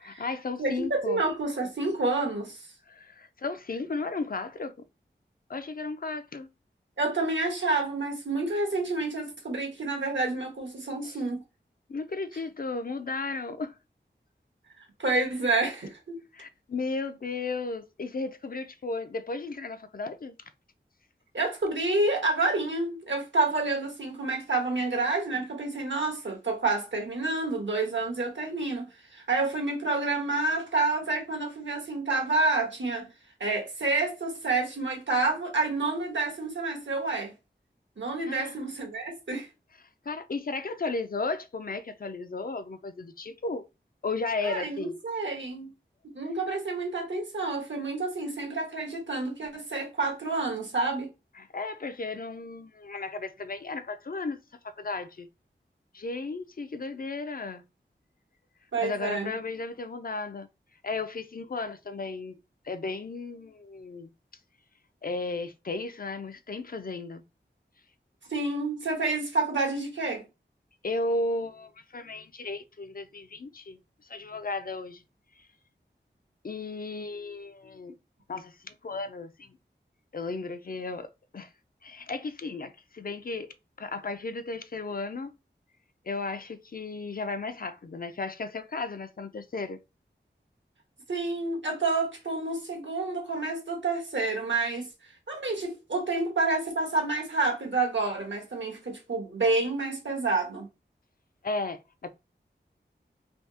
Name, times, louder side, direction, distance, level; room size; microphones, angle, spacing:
voice 1, 0.0-1.3 2.9-4.7 5.5-6.5 11.0-11.2 11.9-13.8 16.3-20.4 38.3-38.6 40.1-43.6 44.0-44.9 51.4-54.4 54.6-55.3 55.9-57.6 58.8-60.5 60.8-62.4 62.6-64.1 65.0-67.2 70.8-73.8 74.0-75.0 75.4-75.5 76.4-77.9 78.3-79.6 80.1-81.5 81.8-83.5 83.8-85.3 86.1-89.8 101.4-102.1, left 3 dB, 50° left, 0.4 m, -34 dB
voice 2, 0.6-2.6 7.0-11.4 15.0-16.2 21.3-33.1 33.4-37.3 38.0-39.5 44.4-45.7 46.1-51.1 58.7-59.3 68.3-70.2 91.1-94.9 95.3-100.7, right 3 dB, 75° right, 1.2 m, -29 dB
3.4 x 2.7 x 2.8 m
wide cardioid pair, 50°, 19 cm